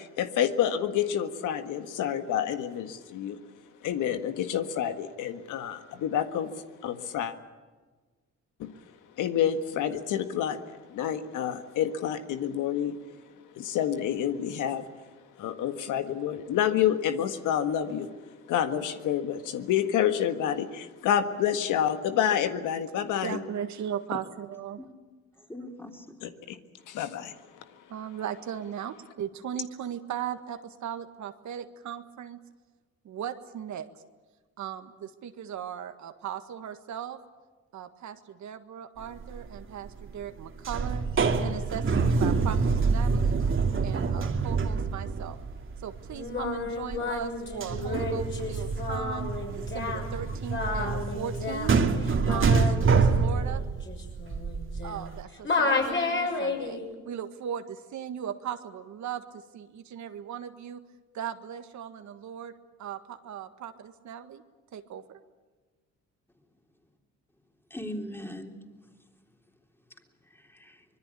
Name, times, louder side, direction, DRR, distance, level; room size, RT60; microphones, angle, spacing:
voice 1, 0.0-3.4 3.8-6.5 6.8-7.3 8.6-8.7 9.2-13.0 13.6-14.9 15.4-18.1 18.5-23.4 26.2-26.6 26.9-27.3, left 9 dB, 90° left, 8 dB, 1.7 m, -28 dB
voice 2, 23.2-24.2 24.6-24.8 27.9-32.4 33.1-33.9 34.6-37.2 37.7-41.0 41.4-43.4 43.8-45.4 45.8-51.7 52.3-53.6 54.8-60.8 61.1-62.5 62.8-64.4 64.7-65.2, right 9 dB, 70° right, 8 dB, 1.7 m, -38 dB
voice 3, 25.5-26.3 67.7-68.6 70.3-70.9, equal, 5° left, 3 dB, 3.5 m, -40 dB
sound 1, 39.2-39.6 39.9-40.4 40.6-47.2 47.5-55.2, right 4 dB, 45° right, 2.3 m, -27 dB
Singing, 46.1-55.1 55.4-56.9, left 3 dB, 40° left, 6.2 m, -32 dB
25.0 x 21.0 x 8.5 m, 1.3 s
cardioid pair, 90°, 30 cm